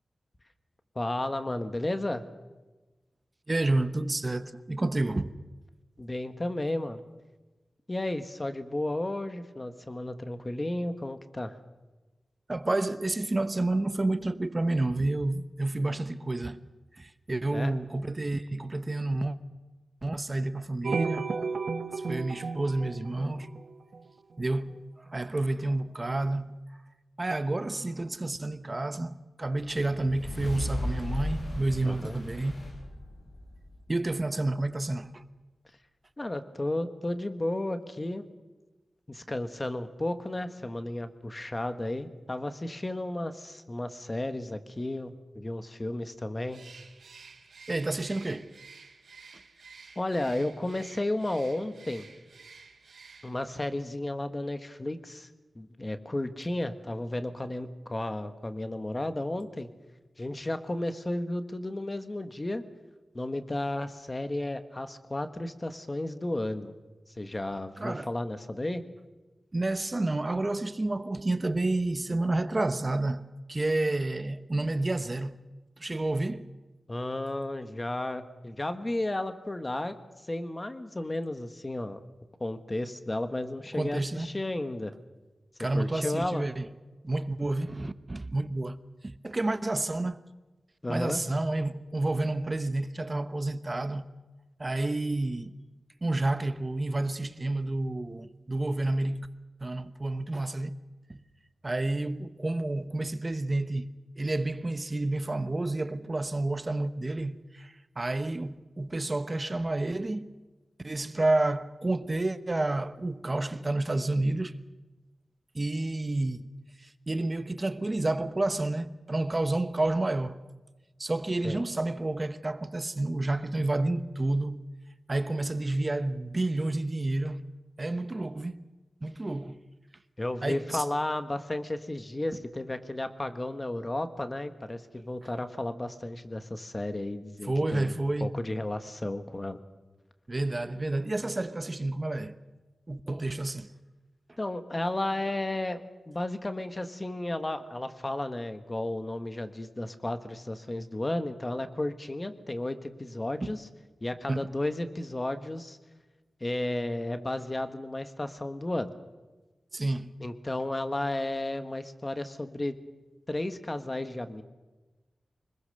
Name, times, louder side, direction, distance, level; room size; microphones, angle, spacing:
voice 1, 0.9-2.2 6.0-7.0 7.9-11.6 17.5-17.7 31.8-32.2 36.2-38.2 39.1-46.6 49.9-52.1 53.2-55.3 55.5-59.7 60.2-62.6 63.1-66.7 67.2-68.8 76.9-80.0 80.3-82.0 82.4-84.9 85.7-86.4 90.8-91.2 121.4-121.6 130.2-137.9 138.2-139.6 144.4-153.7 154.0-155.8 156.4-158.9 160.2-162.8 163.3-164.4, left 1 dB, 25° left, 1.4 m, -33 dB
voice 2, 3.5-5.3 12.5-16.6 17.0-19.4 20.0-21.4 22.1-23.6 24.4-24.8 25.1-26.6 27.2-32.6 33.9-35.2 47.7-48.5 67.8-68.1 69.5-75.4 75.8-76.5 83.7-84.3 85.6-86.7 87.0-88.8 89.0-90.2 90.9-94.1 94.6-95.5 96.0-99.2 99.6-100.8 101.1-101.2 101.6-110.3 110.8-114.5 115.5-116.5 117.1-120.4 121.0-124.6 125.1-127.5 127.8-128.6 129.0-129.6 130.4-130.8 137.5-138.4 140.3-142.4 142.9-143.7 153.4-153.5 154.3-154.5 159.7-160.1, right 2 dB, 25° right, 0.9 m, -30 dB
sound 1, 20.8-24.0, right 4 dB, 70° right, 1.0 m, -33 dB
sound 2, 29.8-34.2, left 1 dB, 85° left, 7.6 m, -36 dB
Bird, 46.5-53.5, right 4 dB, 85° right, 3.0 m, -52 dB
25.0 x 20.5 x 6.7 m
wide cardioid pair, 120°, 0 cm